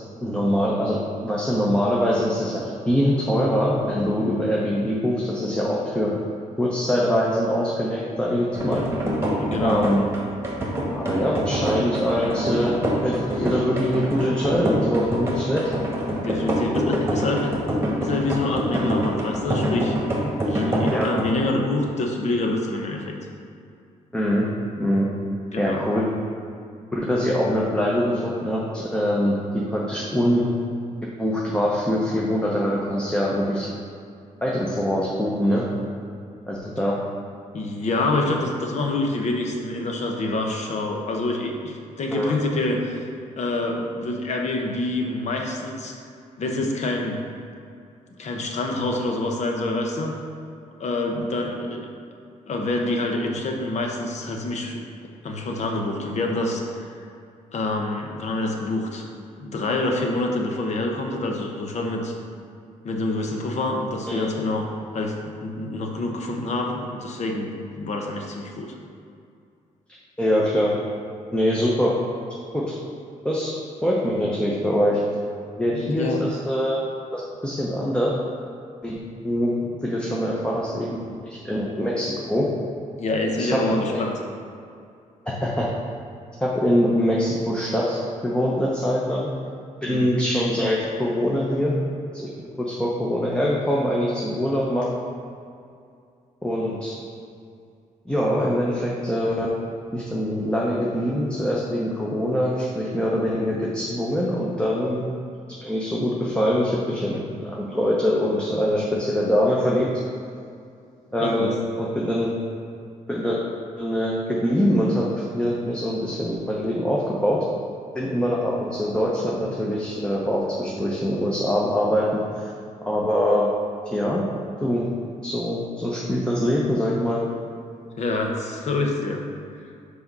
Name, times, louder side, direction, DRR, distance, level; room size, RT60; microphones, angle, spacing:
voice 1, 0.2-6.1 6.6-8.8 9.6-10.0 10.9-12.8 13.0-15.7 16.9-17.0 20.9-21.1 24.1-24.5 24.8-25.1 25.6-26.1 26.9-29.3 29.7-30.5 31.2-33.7 34.4-35.6 36.5-37.0 42.1-42.4 64.1-64.3 70.2-70.7 71.3-71.9 72.5-72.8 73.2-73.5 73.8-75.1 75.6-76.8 77.1-78.1 78.8-79.0 79.2-79.5 79.8-80.9 81.3-82.5 83.4-83.6 83.9-84.2 85.3-85.7 86.4-89.3 89.8-91.7 92.1-92.3 92.6-94.8 96.4-96.9 98.1-99.5 99.9-105.0 105.6-109.9 111.1-112.3 113.1-113.4 113.8-117.4 117.9-122.5 122.9-123.5 123.9-124.2 124.6-124.9 125.2-127.2, equal, 5° left, -5 dB, 0.9 m, -23 dB
Mridangam-Tishra, 8.5-21.3, equal, 20° right, 1.5 m, -25 dB
voice 2, 9.4-9.9 16.1-17.5 18.0-19.9 20.4-23.2 25.5-25.8 37.5-43.0 43.4-45.9 46.4-47.2 48.2-50.2 50.8-51.9 52.5-54.8 55.2-56.9 57.5-59.1 59.4-62.1 62.8-64.7 64.9-65.1 65.4-68.7 75.7-76.2 83.0-84.1 89.9-90.2 111.2-111.5 128.0-129.2, left 2 dB, 60° left, 2 dB, 0.9 m, -26 dB
5.7 x 4.0 x 5.4 m, 2.4 s
cardioid pair, 95°, 13 cm